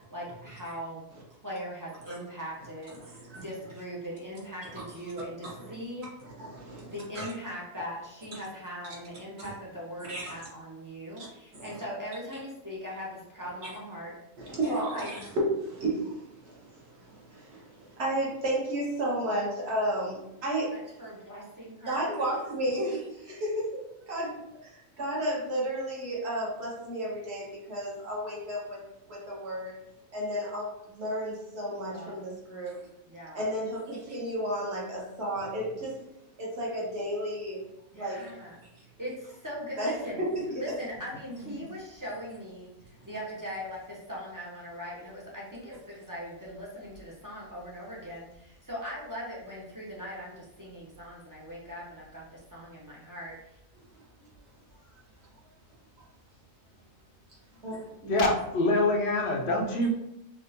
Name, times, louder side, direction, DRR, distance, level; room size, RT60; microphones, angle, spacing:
voice 1, 0.1-1.0 1.4-6.1 6.9-14.1 14.5-15.2 20.7-22.0 31.9-32.2 33.1-33.5 37.9-38.6 39.0-40.2 40.6-53.3, equal, 30° right, -5 dB, 0.3 m, -40 dB
voice 2, 3.0-3.4 4.6-4.8 5.4-5.7 6.2-6.9 7.1-7.3 8.3-8.4 10.1-10.5 11.2-11.3 11.5-11.8 13.6-13.7 14.4-20.7 21.9-28.8 29.1-29.8 30.1-32.9 33.3-36.0 36.4-37.6 37.9-38.3 38.6-38.8 39.8-40.8 43.0-43.1 53.9-54.3 57.6-57.8 58.0-58.1, right 1 dB, 55° right, -4 dB, 1.1 m, -33 dB
voice 3, 58.1-59.9, left 2 dB, 65° left, 0 dB, 0.7 m, -25 dB
3.5 x 2.4 x 2.5 m, 0.84 s
omnidirectional pair, 1.4 m